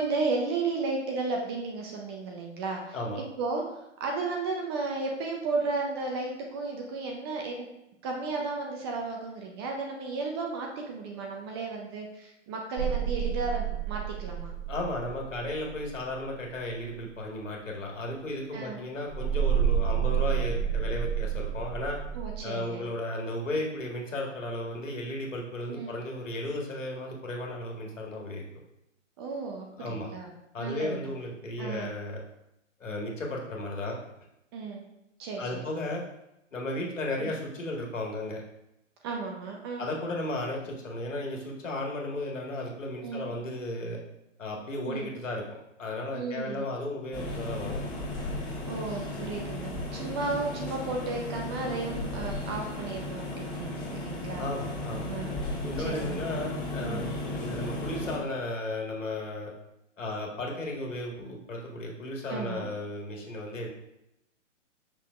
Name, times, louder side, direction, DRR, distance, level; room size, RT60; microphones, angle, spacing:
voice 1, 0.0-3.6 4.0-7.7 8.0-14.5 18.5-18.8 22.1-22.9 25.7-26.0 29.2-30.3 30.6-31.1 31.6-31.9 34.5-34.8 35.2-35.8 37.2-37.3 39.0-39.8 43.0-43.3 44.9-45.1 46.1-46.7 48.7-54.5 55.1-55.4 55.8-56.2 56.8-57.0 62.3-62.7, right 3 dB, 20° right, 1 dB, 0.6 m, -34 dB
sound 1, 12.8-16.3 19.1-22.4, right 9 dB, 50° right, 1.7 m, -29 dB
voice 2, 14.7-22.0 22.4-28.4 29.8-30.1 30.5-32.2 32.8-34.0 35.4-36.0 36.5-38.4 39.8-44.0 44.4-45.4 45.8-47.8 54.4-55.1 55.6-59.5 60.0-63.7, left 1 dB, 75° left, -1 dB, 1.8 m, -34 dB
sound 2, 47.1-58.2, left 2 dB, 10° left, 2.0 m, -35 dB
6.7 x 5.9 x 2.4 m, 0.86 s
figure-of-eight pair, 130°, 38 cm